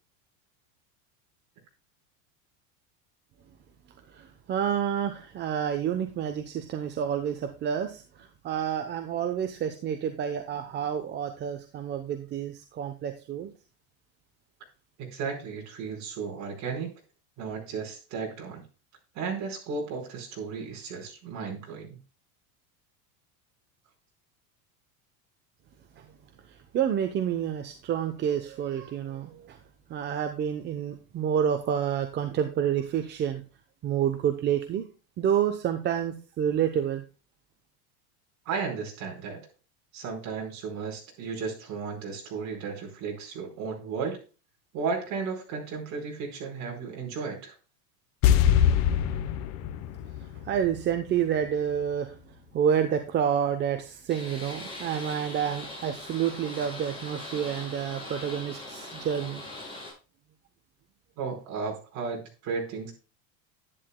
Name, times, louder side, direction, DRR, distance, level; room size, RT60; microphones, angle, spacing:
voice 1, 4.1-13.5 26.7-29.6 29.9-33.4 33.8-34.8 35.2-37.0 50.4-52.2 52.5-59.4, right 9 dB, 25° right, 7 dB, 0.8 m, -29 dB
voice 2, 15.0-16.9 17.4-18.6 19.1-22.0 38.4-39.4 39.9-44.2 44.7-47.5 61.2-62.9, right 5 dB, 40° right, 1 dB, 4.6 m, -34 dB
sound 1, 48.2-51.4 51.7-51.8, left 9 dB, 40° left, 0.9 m, -24 dB
sound 2, 54.1-59.9, left 2 dB, 10° left, 6.2 m, -41 dB
11.0 x 10.5 x 2.2 m, 0.33 s
supercardioid pair, 160°, 42 cm